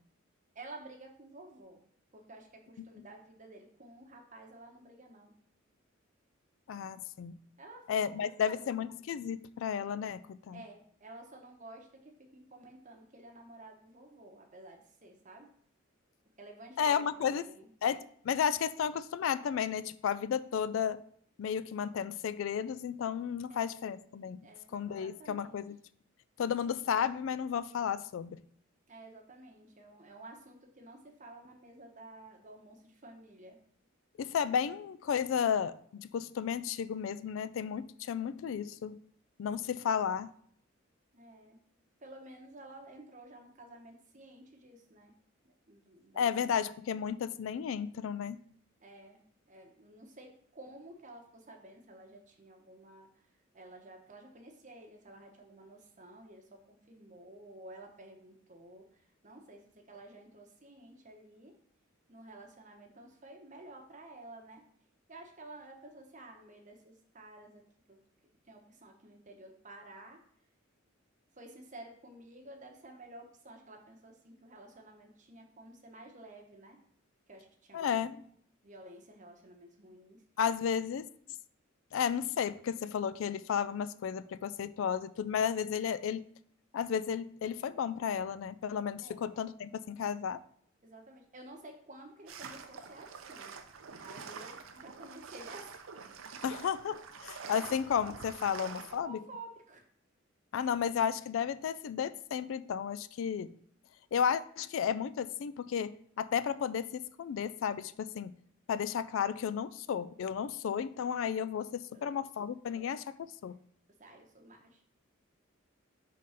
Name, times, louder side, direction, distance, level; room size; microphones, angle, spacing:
voice 1, 0.5-1.8 2.1-5.3 7.6-7.9 8.2-8.7 10.5-15.5 16.4-17.7 23.5-23.8 24.4-25.6 28.9-33.6 41.1-41.6 42.0-45.1 45.4-46.6 48.8-53.1 53.5-61.5 62.1-64.6 65.1-68.0 68.5-70.2 71.3-76.8 77.3-78.1 78.6-80.2 89.0-89.4 90.8-93.6 94.0-95.8 98.9-99.8 111.9-112.2 112.7-112.9 114.0-114.8, right 2 dB, 35° right, 1.0 m, -52 dB
voice 2, 6.7-7.4 7.9-10.2 10.5-10.6 16.8-17.4 17.8-21.0 21.4-24.4 24.7-25.8 26.4-28.4 34.2-39.0 39.4-40.3 46.2-48.4 77.7-78.2 80.4-81.1 81.9-86.3 86.7-90.4 96.4-99.2 100.5-103.5 104.1-108.3 108.7-113.6, left 7 dB, 70° left, 0.3 m, -33 dB
sound 1, 92.3-99.0, right 5 dB, 80° right, 0.6 m, -46 dB
4.9 x 3.8 x 5.6 m
head